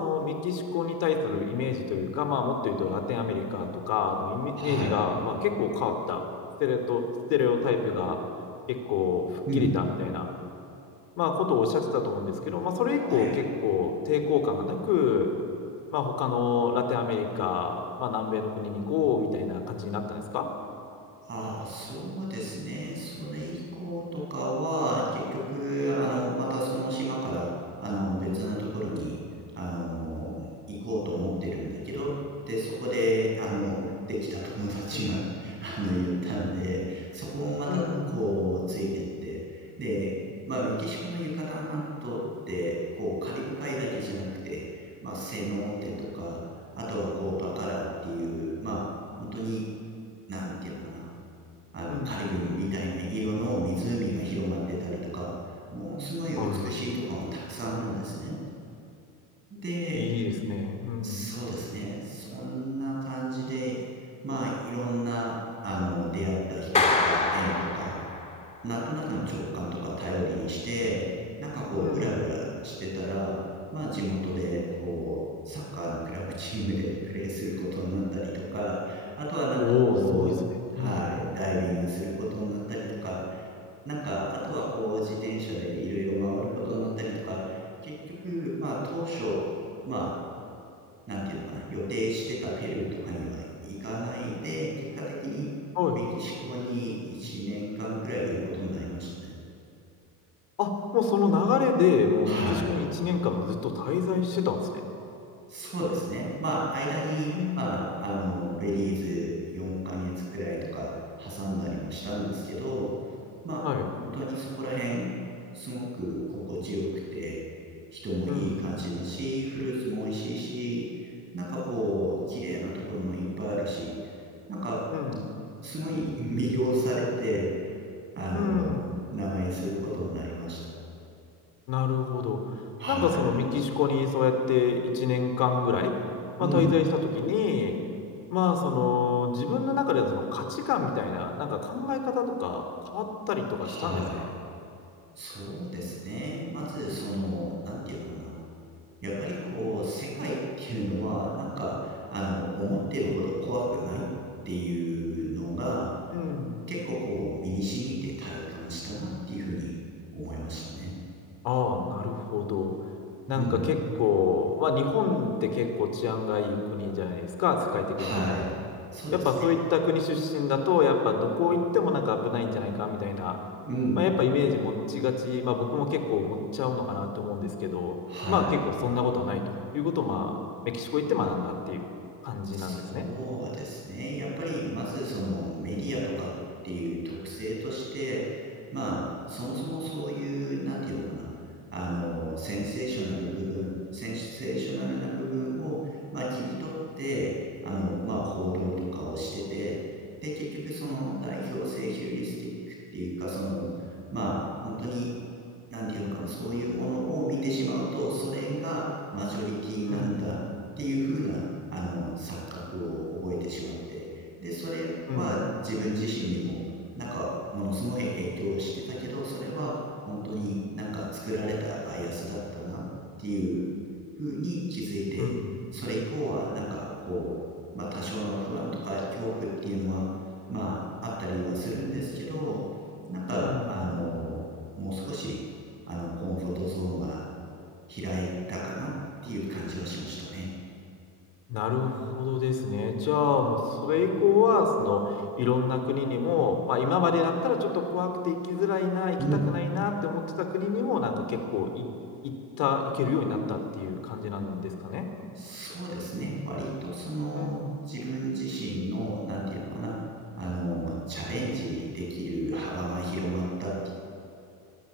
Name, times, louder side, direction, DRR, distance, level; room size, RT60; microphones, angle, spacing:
voice 1, 0.0-6.2 6.6-7.0 7.3-8.2 8.7-10.3 11.2-15.3 15.9-20.5 34.9-35.1 37.7-38.1 51.9-52.3 56.4-56.8 59.9-61.3 71.8-72.2 79.6-80.3 80.8-81.1 95.8-96.1 100.6-104.8 107.3-107.7 113.6-113.9 118.3-118.7 124.9-125.3 128.3-128.9 131.7-132.6 132.9-135.9 136.4-137.8 138.3-144.3 156.1-156.6 161.4-162.8 163.3-168.4 169.1-173.4 174.0-178.0 178.3-180.4 180.7-181.9 182.2-183.1 209.9-210.3 215.1-215.4 225.2-225.5 233.4-233.8 241.5-249.2 249.5-251.9 252.2-255.1 257.4-257.7, left 6 dB, 75° left, 6 dB, 3.9 m, -27 dB
voice 2, 4.6-5.0 9.5-9.7 13.0-13.3 21.2-29.2 29.6-30.4 30.7-40.2 40.4-46.4 46.7-48.9 49.2-49.7 50.3-51.1 51.7-58.4 59.5-60.1 61.0-63.8 64.2-68.0 68.6-71.1 71.4-73.4 73.7-80.3 80.7-83.5 83.8-89.5 89.9-90.1 91.1-95.5 96.0-99.4 102.3-102.7 105.5-113.0 113.4-113.7 114.0-115.2 115.5-117.4 117.9-123.9 124.5-124.9 125.6-127.8 128.2-130.7 132.8-133.2 136.4-136.7 143.6-144.2 145.2-148.4 149.0-154.1 154.5-155.9 156.7-159.7 160.1-161.0 163.3-163.7 168.0-168.6 168.9-169.5 173.6-174.1 178.1-178.4 182.5-186.4 186.6-191.3 191.7-197.3 197.6-199.8 200.2-203.7 204.1-205.2 205.7-210.4 210.8-216.6 217.0-219.8 220.1-222.8 223.2-223.7 224.2-225.3 225.7-227.4 227.7-230.1 230.5-232.7 233.1-234.5 234.8-235.4 235.9-237.2 237.9-238.9 239.2-240.5 249.2-249.5 255.4-257.6 257.9-260.0 260.4-263.9, equal, 25° right, -2 dB, 7.6 m, -32 dB
Clapping, 66.7-68.5, left 3 dB, 15° left, 2.5 m, -25 dB
23.5 x 21.5 x 8.7 m, 2.6 s
cardioid pair, 160°, 43 cm